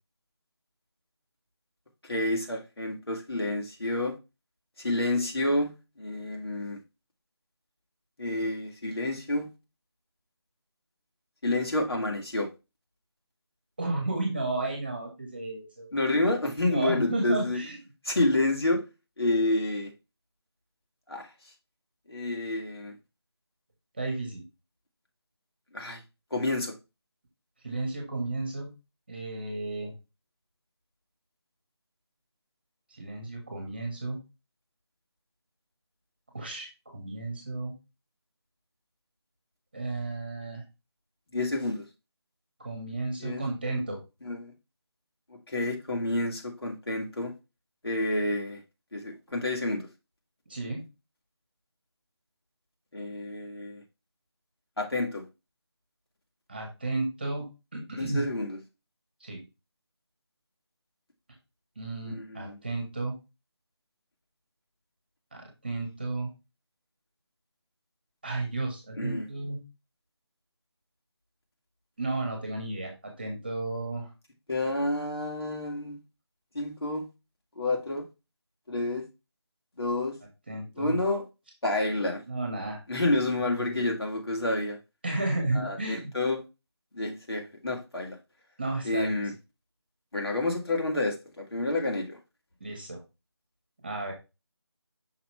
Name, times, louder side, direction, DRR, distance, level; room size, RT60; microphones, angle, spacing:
voice 1, 2.0-4.2 4.8-6.8 8.2-9.5 11.4-12.5 15.9-17.6 18.0-18.8 19.2-19.9 21.1-21.3 22.1-22.9 25.7-26.0 26.3-26.7 41.3-41.8 43.2-43.4 44.2-44.5 45.3-47.3 47.8-48.6 48.9-49.9 52.9-53.8 54.8-55.2 58.0-58.6 62.0-62.6 69.0-69.2 74.5-76.0 76.5-77.1 77.6-78.1 78.7-79.0 79.8-80.2 80.8-81.2 81.6-82.2 82.9-84.8 85.5-86.4 86.9-88.2 88.8-89.3 90.1-92.2, left 2 dB, 65° left, 1 dB, 2.1 m, -29 dB
voice 2, 13.8-15.9 16.6-17.8 23.9-24.4 27.6-28.7 29.1-29.9 33.0-34.2 36.3-37.7 39.7-40.6 42.6-44.0 50.5-50.8 56.5-58.2 59.2-59.4 61.7-63.2 65.3-66.3 68.2-69.6 72.0-74.1 80.5-81.0 82.3-82.8 83.7-83.9 85.0-86.1 88.6-89.1 92.6-93.0 93.8-94.1, right 2 dB, 20° right, 1 dB, 1.5 m, -33 dB
5.8 x 5.2 x 3.2 m, 0.26 s
figure-of-eight pair, 180°, 14 cm